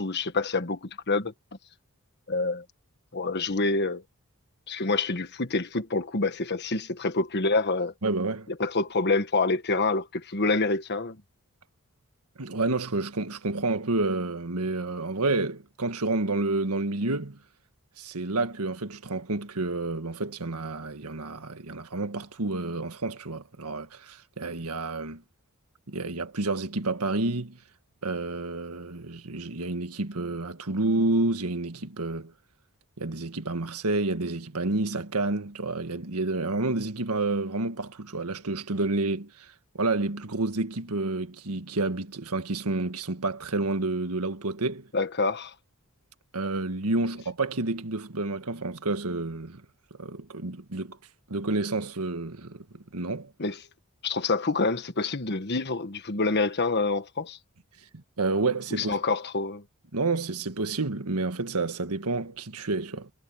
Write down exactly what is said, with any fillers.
ou je sais pas s'il y a beaucoup de clubs euh, pour jouer. euh, Parce que moi, je fais du foot et le foot, pour le coup, bah, c'est facile, c'est très populaire. euh, Ouais, bah ouais. Il n'y a pas trop de problèmes pour aller terrain, alors que le football américain, Ouais, non, je, je com- je comprends un peu, euh, mais euh, en vrai, quand tu rentres dans le, dans le milieu, c'est là que en fait, tu te rends compte que euh, bah, en fait, il y en a, il y en a, il y en a vraiment partout euh, en France, tu vois. Alors, euh, il y a, il y a, il y a- il y a plusieurs équipes à Paris, euh, il y a une équipe euh, à Toulouse, il y a une équipe, euh, il y a des équipes à Marseille, il y a des équipes à Nice, à Cannes, tu vois. Il y a, il y a vraiment des équipes euh, vraiment partout, tu vois. Là, je te, je te donne les, voilà, les plus grosses équipes euh, qui, qui habitent, enfin, qui sont, qui sont pas très loin de, de là où toi t'es. d'accord. Euh, Lyon, je crois pas qu'il y ait d'équipe de football américain. Enfin, en tout cas, c'est- euh, de, de, de connaissance, euh, je- non. Mais c- je trouve ça fou quand même, c'est possible de vivre du football américain euh, en France? Euh, ouais, Ou c'est c'est possible. encore trop... Non, c'est c'est possible, mais en fait, ça, ça dépend qui tu es, tu vois.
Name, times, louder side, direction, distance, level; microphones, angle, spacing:
voice 1, 0.0-1.3 2.3-2.6 3.1-4.0 4.7-7.9 8.6-11.2 44.9-45.5 53.4-53.6 54.0-57.4 58.8-59.6, left 3 dB, 50° left, 1.5 m, -27 dB
voice 2, 8.0-8.5 12.4-17.4 18.0-25.2 25.9-27.6 28.0-32.3 33.0-44.9 46.3-49.6 49.9-51.0 51.3-53.3 57.9-59.0 59.9-63.1, right 2 dB, 85° right, 1.7 m, -29 dB
head